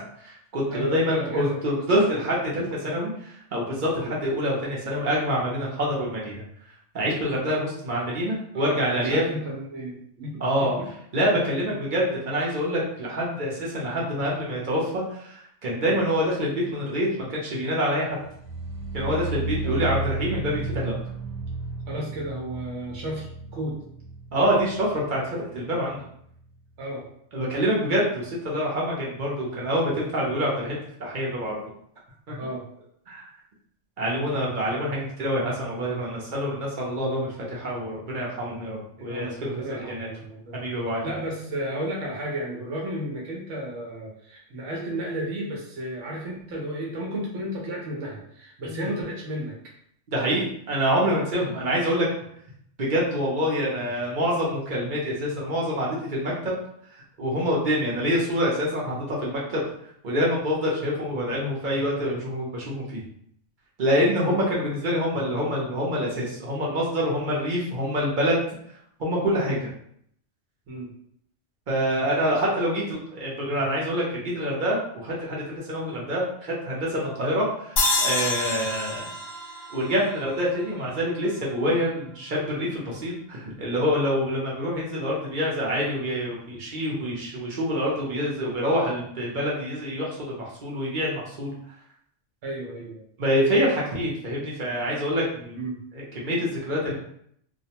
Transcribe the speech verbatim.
كنت دايمًا حلو جدًا. كنت فضلت لحد تالتة ثانوي أو بالضبط لحد أولى أو تانية ثانوي أجمع ما بين الحضر والمدينة، أعيش في الغردقة نُص مع المدينة آه، وأرجع الأرياف. بتشتِّت ما بين الاتنين. آه، لأ باكلمك بجد، فأنا عايز أقول لك لحد أساسًا لحد ما قبل ما يتوفى، كان دايمًا هو داخل البيت من الغيط ما كانش بينادي عليَّ حتى، كان هو داخل البيت بيقول لي: "يا عبد الرحيم الباب يتفتح لوحده." خلاص كده هو شفرة كود. آه، دي الشفرة بتاعة فتحة الباب عنده. آه. باكلمك بجد، وستي الله يرحمها كانت برضه كان أول ما تفتح بيقولوا: "يا عبد الرحيم تفتحي لي الباب على طول." آه. علمونا ب علمونا حاجات كتيرة أوي يا حسن والله، ن نسأله نسأل الله لهم الفاتحة وربنا يرحمهم يا رب، آه، ويسكنهم ربنا فسيح يرحمهم جناته. والله. حبيبي يا أبو علي. لأ، بس هاقول لك على حاجة، يعني بالرغم من إنّك أنت نقلت النقلة دي، بس عارف أنت اللي هو إيه، أنت ممكن تكون أنت طلعت منها، بس هي ما طلعتش منّك. ده حقيقي، أنا عمري ما أنساهم، أنا عايز أقول لك بجد والله أنا معظم مكالماتي أساسًا، معظم قعدتي في المكتب وهُم قدّامي، أنا ليّا صورة أساسًا حاططها في المكتب، ودايمًا بافضل شايفهم وبادعي لهم في أي وقت باشوفهم باشوفهم فيه، لإن هُم كانوا بالنسبة لي هم ال هم ال هم الأساس، هم المصدر، هم الريف، هم البلد، هم كل حاجة. إمم. فأنا حتى لو جيت الق أنا عايز أقول لك جيت الغردقة وخدت لحد تالتة ثانوي في الغردقة، خدت هندسة من القاهرة آآ ورجعت الغردقة تاني، ومع ذلك لسه جوايا الشاب الريفي البسيط، اللي هو لو لمّا بيروح ينزل الأرض بيعزق عادي وبي وبيشيل وبيش ويشوف الأرض وبيز وبيروّح الب البلد يز يحصد المحصول ويبيع المحصول. أيوه، أيوه. ب فيّا الحاجتين فاهمني، فعايز أقول لك م إمم. كمية الذكريات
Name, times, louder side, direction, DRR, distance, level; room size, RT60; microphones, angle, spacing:
voice 1, 0.0-6.3 6.9-9.3 10.4-10.8 11.1-18.2 18.9-21.0 24.3-26.0 27.3-31.6 32.3-32.4 33.1-33.3 34.0-40.1 40.5-41.1 48.6-48.9 50.1-52.1 52.8-56.5 57.2-59.6 60.0-63.0 63.8-68.4 69.0-69.7 71.7-79.1 79.7-91.5 93.2-95.6 95.9-96.9, equal, 50° right, -5 dB, 0.7 m, -26 dB
voice 2, 0.7-1.9 8.5-10.4 10.6-10.9 11.6-11.7 15.8-15.9 19.6-19.7 21.8-23.3 23.5-23.8 26.8-27.0 32.4-32.6 38.4-38.7 39.0-40.6 41.0-49.6 64.2-64.4 70.7-70.9 77.0-77.2 92.4-93.0 95.6-95.8, right 1 dB, 80° right, -3 dB, 1.0 m, -33 dB
sound 1, 18.2-25.3 25.5-26.0 26.3-26.4, right 2 dB, 25° left, 0.6 m, -33 dB
sound 2, 77.8-81.0, left 2 dB, 65° left, 0.8 m, -28 dB
2.4 x 2.1 x 2.7 m, 0.68 s
omnidirectional pair, 1.3 m